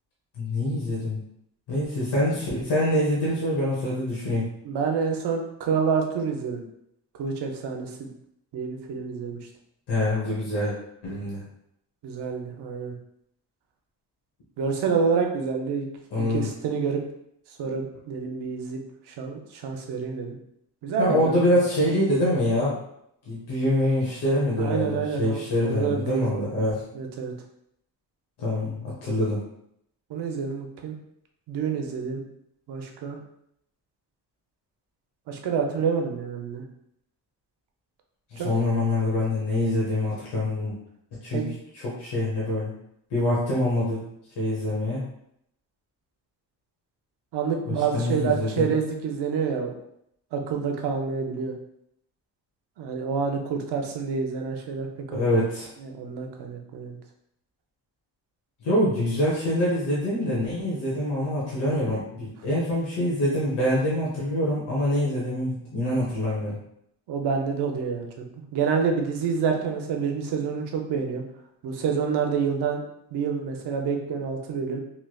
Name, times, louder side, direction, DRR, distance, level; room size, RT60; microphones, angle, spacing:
voice 1, 0.4-1.2 1.7-4.4 9.9-10.7 11.0-11.4 16.1-16.5 21.0-22.8 23.3-26.8 28.4-29.4 38.3-40.8 41.2-41.4 41.8-42.7 43.1-44.0 44.4-45.0 47.7-48.7 55.1-55.7 58.6-66.6, left 1 dB, 85° left, -6 dB, 1.0 m, -25 dB
voice 2, 4.6-6.6 7.2-8.1 8.5-9.4 12.0-12.9 14.6-15.8 16.3-17.0 17.6-18.8 19.1-20.4 20.8-21.4 24.6-26.5 26.9-27.3 30.1-30.9 31.5-32.2 32.7-33.2 35.3-36.6 38.4-38.5 41.3-41.6 47.3-49.7 50.3-51.5 52.8-54.9 55.8-57.0 67.1-68.1 68.5-71.2 71.6-72.8 73.1-74.8, right 6 dB, 85° right, 2 dB, 0.7 m, -28 dB
3.2 x 2.8 x 2.3 m, 0.75 s
cardioid pair, 80°, 39 cm